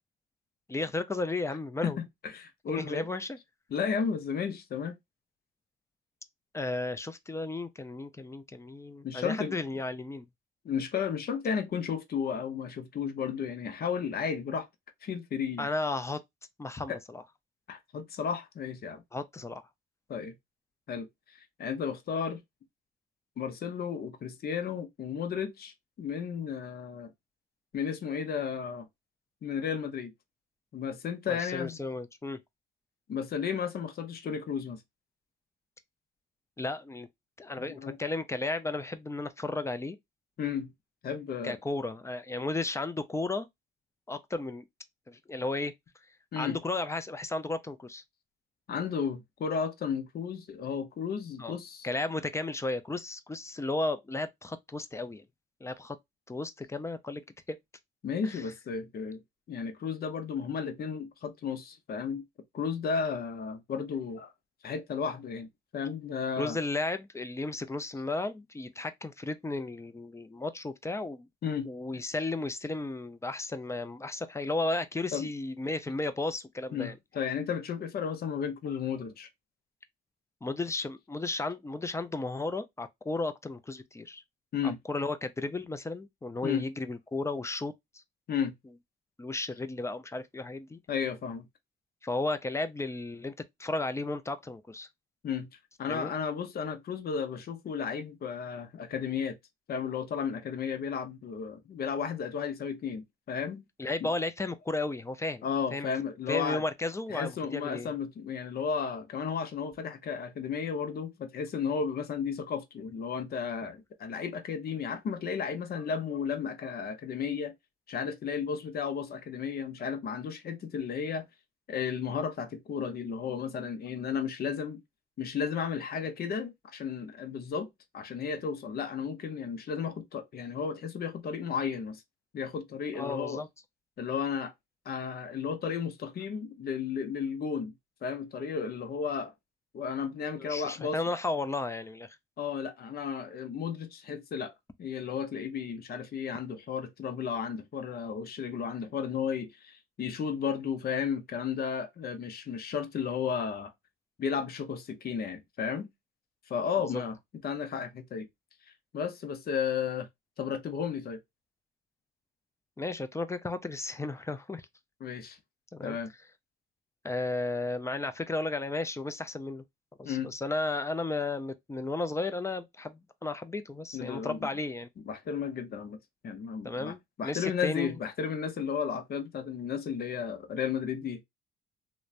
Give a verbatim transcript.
ليه اختيار كذا ليه يا عم مالهم؟ قُل لعيبة طيب. وحشة؟ لأ يا عم بس ماشي تمام. آآ شُفت بقى مين كان مين، كان مين، كان مين؟ مش عايزين شرط حد ي من على اليمين. مش ك مش شرط يعني تكون شُفته أو ما شُفتوش برضه، يعني حاول عادي براحتك feel free. أنا هاحُط محمد صلاح. هتحُط صلاح؟ ماشي يا عم. هاحُط صلاح. طيب حلو. يعني أنت مختار مارسيلو وكريستيانو ومودريتش من من اسمه إيه ده، من ريال مدريد. بس أنت مارسيلو يعني كريستيانو مودريتش، إمم. بس ليه مثلًا ما اخترتش توني كروز مثلًا؟ لأ م أنا ب أنت باتكلم كلاعب أنا باحب إن أنا أتفرّج عليه إمم. تحب ككورة، آآ يعني مودريتش عنده كورة أكتر من اللي هو إيه، عنده إمم. كورة باحس باحس عنده كورة أكتر من كروز. عنده كورة أكتر من كروز، هو كروز آه. بُص كلاعب متكامل شوية، كروز كروز اللي هو لاعب خط وسط أوي يعني، لاعب خط وسط كما قال الكتاب. ماشي بس ك يعني كروز ده برضه ما هُم الاتنين خط نُص فاهم؟ كروز ده برضه في حتة لوحده يعني فاهم؟ كروز ده اللاعب اللي يمسك نُص الملعب، يتحكم في رتم الماتش وبتاع و إمم. ويسلّم ويستلم بأحسن ما أحسن حاجة، اللي هو طب accuracy مِيّة في المِيّة باص والكلام ده إمم. يعني. طب يعني أنت بتشوف إيه الفرق مثلًا ما بين كروز ومودريتش؟ مودريتش مودريتش عن مودريتش عنده مهارة على الكورة أكتر من كروز بكتير، على إمم. الكورة اللي هو كdribble مثلًا وإن هو إمم. يجري بالكورة والشوط إمم. بالوش الرجل بقى ومش عارف إيه والحاجات دي. أيوه فاهمك. فهو كلاعب لل اللي أنت تتفرّج عليه مُمتع أكتر من كروز. إمم. أنا فاهمني؟ أنا بُص أنا كروز ب باشوفه لعيب أكاديميات، فاهم؟ اللي هو طالع من أكاديمية بيلعب بيلعب واحد زائد واحد يساوي اتنين فاهم؟ لعيب آه، لعيب فاهم الكورة أوي، هو فاهم، آه فاهم فاهم، اللي فاهم إيه هو مركزه تحسه والمفروض يعمل مثلًا إيه. بت يعني اللي هو كمان هو عشان هو فاتح أك أكاديمية برضه، فتحس إن هو مثلًا دي ثقافته، اللي هو أنت لعيب أكاديمي، عارف أمّا تلاقي لعيب مثلًا لمّه لَم أك أكاديمية، مش عارف تلاقي الباص بتاعه باص أكاديمية، مش عارف ما عندوش حتة اللي هي المهارة بتاعة الكورة دي، اللي هو مثلًا إيه، إن أنا مش لازم مش لازم أعمل حاجة كده عشان بالضبط عشان هي توصل، لأ أنا ممكن يعني مش لازم آخد ط يعني هو بتحسه بياخد طريق معين مثلًا، بياخد طريق اللي آه هو بالضبط. اللي هو أنا آآ اللي هو الطريق المستقيم لل للجون فاهم؟ الطريق اللي هو وأنا بنعمل كده مش و مش محتاج إن أنا باص أحوّر لها يعني من الآخر. آه لأ أنا مودريتش تحس لأ، هي اللي هو تلاقيه بي مش عارف إيه، عنده حوار الtravel أو عنده حوار وِش رجله، عنده حوار إن هو ي يشوط برضه فاهم؟ الكلام ده مش مش شرط اللي هو بيلعب بالشوكة والسكينة يعني فاهم؟ فآه بالضبط. ما أنت عندك حق في الحتة دي. بس بس طب رتّبهم لي طيب. ماشي هو كده، كده هاحط كريستيانو الأول. ماشي تمام. تمام. آآ مع إن على فكرة أقول لك على ماشي وميسي أحسن منه خلاص، إمم. بس أنا أنا م مت من وأنا صغير أنا حب أنا حبيته بس يعني متربي عليه يعني. باحترمك جدًا عامةً، يعني أنا ب تمام، باحترم ميسي الناس دي، التاني باحترم الناس اللي هو العقليات بتاعة الناس اللي هي ريال مدريد دي.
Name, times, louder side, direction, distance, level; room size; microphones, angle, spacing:
voice 1, 0.7-2.0 2.7-3.4 6.5-10.3 15.6-16.2 16.6-17.2 19.1-19.6 31.3-32.4 36.6-37.1 37.4-40.0 41.4-43.5 44.1-44.6 45.1-45.7 46.4-48.0 51.4-51.6 51.8-55.2 55.6-56.0 56.3-57.2 57.5-57.6 58.2-58.4 66.4-71.3 71.7-77.0 80.4-84.2 84.6-87.7 89.2-90.8 92.0-93.3 93.6-94.9 95.9-96.1 103.8-105.4 105.7-105.9 106.3-107.9 113.6-113.7 132.9-133.5 140.4-142.2 156.9-157.0 162.8-164.7 165.7-166.0 167.0-169.6 170.0-174.9 176.6-177.9, left 2 dB, 15° left, 0.4 m, -34 dB
voice 2, 1.8-3.1 3.7-5.0 9.0-9.6 10.6-14.7 15.0-15.7 16.9-17.0 17.7-19.0 20.1-20.3 20.9-22.4 23.4-27.1 27.7-28.9 29.4-30.1 30.7-31.8 33.1-34.8 37.6-38.0 40.4-40.7 41.0-41.6 46.3-46.6 48.7-51.9 58.0-59.2 59.5-62.2 62.5-64.3 64.6-66.6 71.4-71.7 75.1-75.3 76.7-79.3 84.5-84.8 86.4-86.6 88.3-88.5 90.9-91.5 95.2-95.5 95.8-99.4 99.7-103.6 104.0-104.1 105.4-106.6 107.1-117.5 117.9-121.3 121.7-124.8 125.2-127.7 127.9-132.0 132.3-133.4 134.0-134.5 134.9-137.7 138.0-139.3 139.7-141.0 142.4-144.5 144.8-153.7 154.2-155.9 156.5-157.2 157.4-158.3 158.9-160.1 160.4-161.2 165.0-165.4 165.8-166.1 170.0-170.3 173.9-174.5 175.0-176.0 176.2-181.2, left 6 dB, 50° left, 0.7 m, -33 dB
3.0 x 2.1 x 2.4 m
cardioid pair, 90°, 20 cm